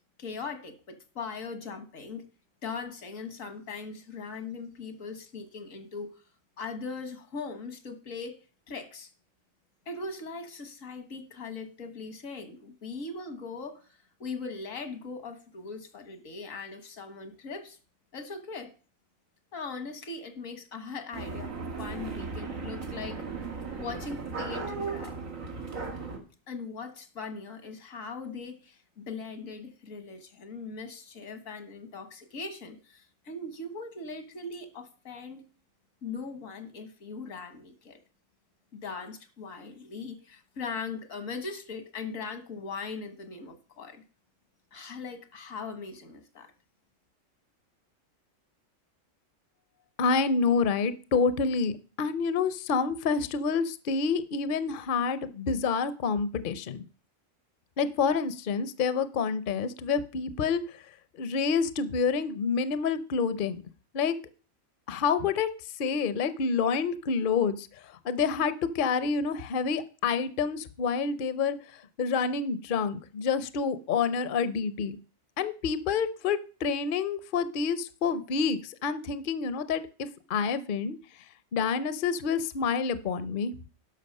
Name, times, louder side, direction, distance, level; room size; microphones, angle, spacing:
voice 1, 0.2-2.3 2.6-6.2 6.6-8.4 8.7-9.1 9.9-13.9 14.2-17.8 18.1-18.7 19.5-23.2 23.8-25.1 26.5-35.4 36.0-38.0 38.7-44.0 44.7-46.5, left 4 dB, 80° left, 1.7 m, -40 dB
sound 1, 21.1-26.2, right 4 dB, 85° right, 2.2 m, -36 dB
voice 2, 50.0-56.8 57.8-60.8 61.2-63.6 63.9-64.1 64.9-65.5 65.8-75.0 75.4-81.0 81.5-83.5, left 5 dB, 50° left, 0.7 m, -28 dB
12.0 x 5.9 x 5.4 m
omnidirectional pair, 1.4 m